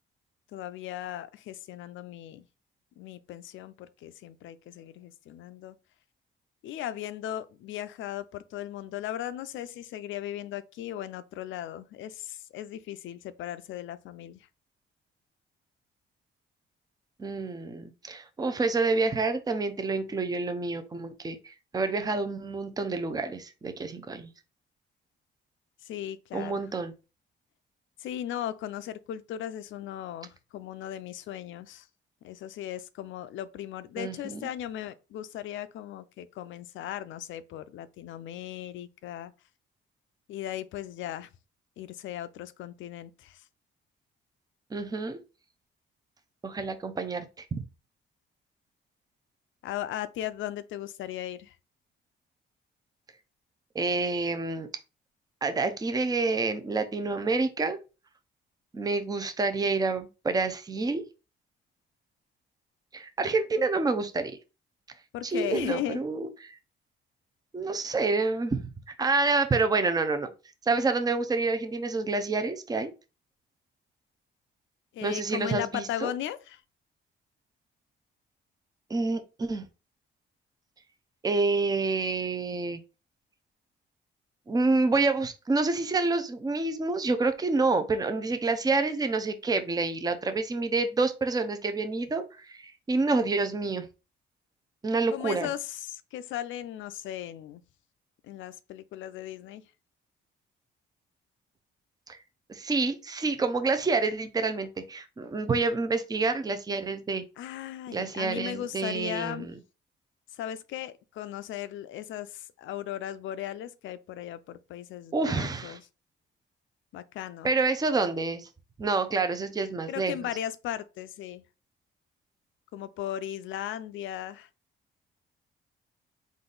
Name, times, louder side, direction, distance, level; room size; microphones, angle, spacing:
voice 1, 0.5-2.4 3.0-5.8 6.6-14.5 25.8-26.6 28.0-31.9 32.2-39.3 40.3-41.3 41.8-43.4 49.6-51.6 65.1-66.0 74.9-76.6 95.1-97.6 98.2-99.6 107.4-109.5 110.3-115.8 116.9-117.5 119.9-121.4 122.7-124.5, left 11 dB, 75° left, 0.4 m, -37 dB
voice 2, 17.2-24.3 26.3-26.9 34.0-34.4 44.7-45.2 46.4-47.6 53.7-54.7 55.4-57.8 58.7-61.0 62.9-64.4 65.2-66.6 67.5-68.7 69.0-70.3 70.6-72.9 75.0-76.1 78.9-79.7 81.2-82.8 84.5-93.9 94.8-95.5 102.1-102.2 102.5-107.2 107.9-109.5 115.1-115.8 117.4-118.5 118.8-120.1, right 3 dB, 20° right, 0.6 m, -28 dB
3.8 x 2.5 x 3.8 m
cardioid pair, 90°, 20 cm